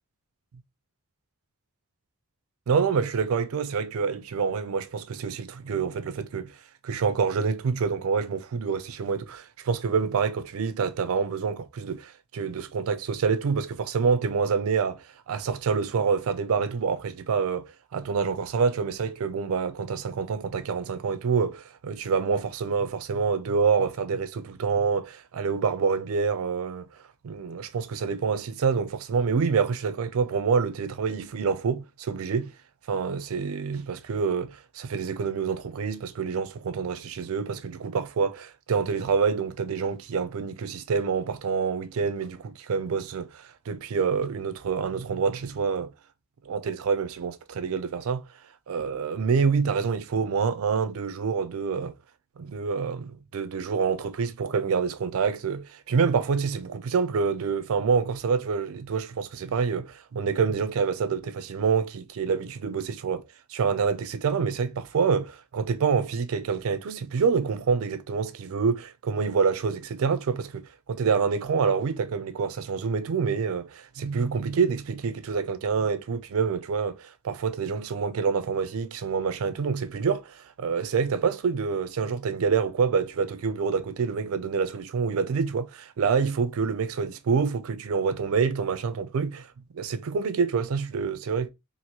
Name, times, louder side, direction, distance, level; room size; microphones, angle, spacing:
voice 1, 2.7-6.6 6.8-26.9 27.2-32.5 32.9-45.9 46.4-48.2 48.7-51.9 52.4-63.2 63.5-91.5, right 5 dB, 70° right, 0.4 m, -27 dB
2.9 x 2.5 x 2.7 m
head